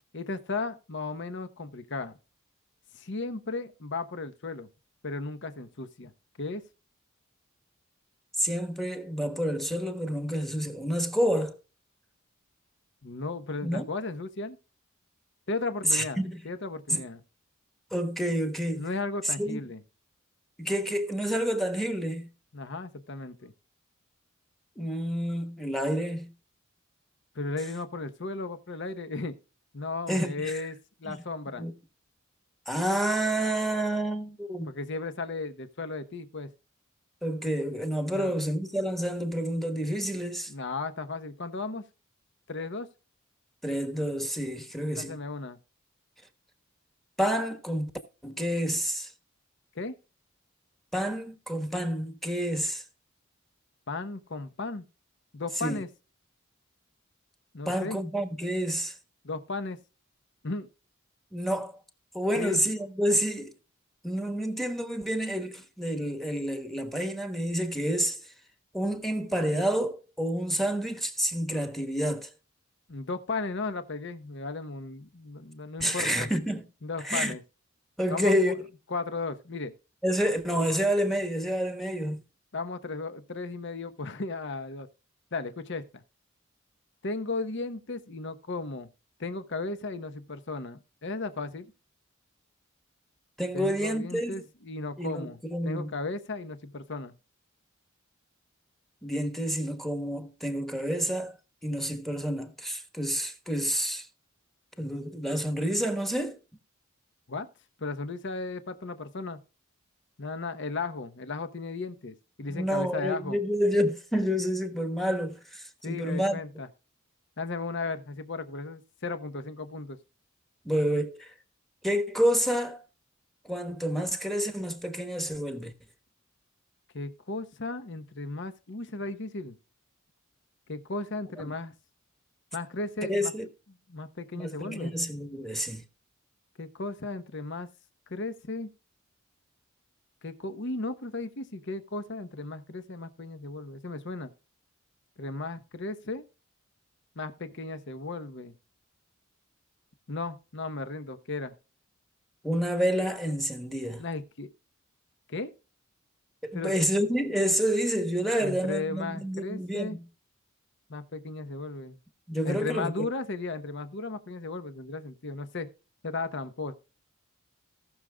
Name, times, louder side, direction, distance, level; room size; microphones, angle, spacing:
voice 1, 0.1-2.2 2.9-4.7 5.0-6.1 6.4-6.6 13.0-14.6 15.5-17.2 18.8-19.8 22.5-23.5 27.3-29.4 29.7-31.6 34.7-36.5 38.1-38.4 40.5-41.8 42.5-42.9 45.0-45.6 49.7-50.0 53.9-54.8 55.3-55.9 57.5-58.0 59.2-59.8 60.4-60.7 62.3-62.6 72.9-76.3 76.8-77.4 78.1-78.5 78.9-79.7 82.5-84.9 85.3-86.0 87.0-88.9 89.2-91.7 93.5-95.4 95.6-97.1 107.3-107.5 107.8-109.4 110.2-113.4 115.8-116.7 117.4-120.0 126.9-129.6 130.7-131.7 132.5-133.3 133.9-134.9 136.6-137.7 138.1-138.7 140.2-144.3 145.2-146.2 147.2-148.5 150.1-151.5 154.0-154.5 155.3-155.5 156.5-156.7 158.4-160.0 160.9-162.0 162.4-165.7 166.0-166.7, left 3 dB, 60° left, 0.9 m, -35 dB
voice 2, 8.4-11.6 13.6-13.9 15.9-16.4 16.9-17.0 17.9-18.8 19.4-19.6 20.6-22.3 24.8-26.3 30.1-30.7 31.0-31.2 31.6-31.7 32.7-34.7 37.2-40.5 43.6-45.2 47.2-47.9 48.2-49.1 50.9-52.8 55.6-55.8 57.7-58.9 61.3-61.8 62.1-63.5 64.0-68.2 68.7-72.3 75.8-76.6 77.0-77.3 78.0-78.6 80.0-82.2 93.4-94.4 95.0-95.9 99.0-101.4 101.6-104.1 104.8-106.4 112.5-116.4 120.6-121.3 121.8-122.8 123.4-125.7 131.4-131.5 133.0-133.5 134.4-135.8 152.4-154.0 156.4-160.0 162.3-163.1, equal, ahead, 1.2 m, -29 dB
18.5 x 6.4 x 2.3 m
head